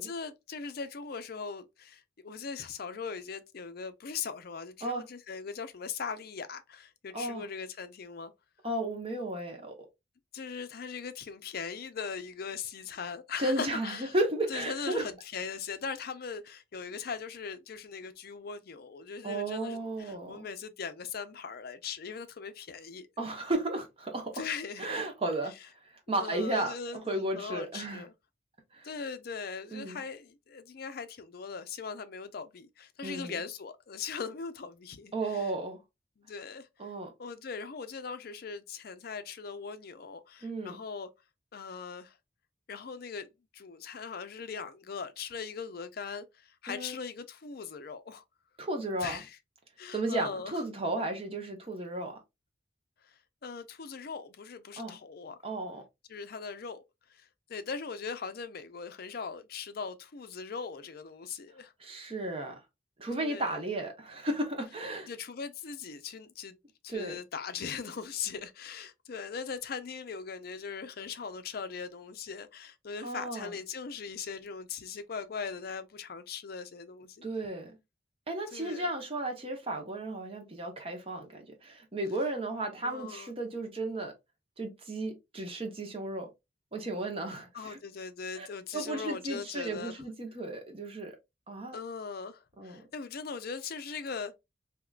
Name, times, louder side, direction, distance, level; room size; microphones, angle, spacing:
voice 1, 0.0-8.3 10.3-14.1 14.5-23.1 24.3-25.0 25.5-25.6 26.2-27.0 27.3-28.1 28.8-35.5 36.2-36.7 37.2-41.1 41.5-42.2 42.7-43.3 43.5-48.2 49.0-49.4 49.8-50.6 53.0-53.1 53.4-55.4 56.1-56.8 57.1-61.7 63.2-63.7 65.1-66.6 66.8-77.3 78.5-78.9 82.8-83.3 87.5-90.0 91.7-94.4, left 5 dB, 55° left, 0.5 m, -40 dB
voice 2, 7.1-7.4 8.6-9.8 13.4-15.0 19.2-20.5 23.2-24.4 24.8-25.5 25.8-26.7 27.1-28.0 28.7-28.9 29.7-30.0 33.0-33.4 35.1-35.8 36.8-37.1 40.4-40.8 46.7-47.0 48.6-49.2 49.9-52.2 54.8-55.0 55.4-55.8 61.8-62.6 63.0-65.1 66.9-67.2 73.0-73.5 77.2-77.7 78.3-84.1 84.6-86.3 86.7-87.8 88.4-88.5 88.7-91.2 91.5-91.8 92.6-92.9, right 2 dB, 30° right, 0.9 m, -34 dB
3.5 x 2.9 x 2.4 m
head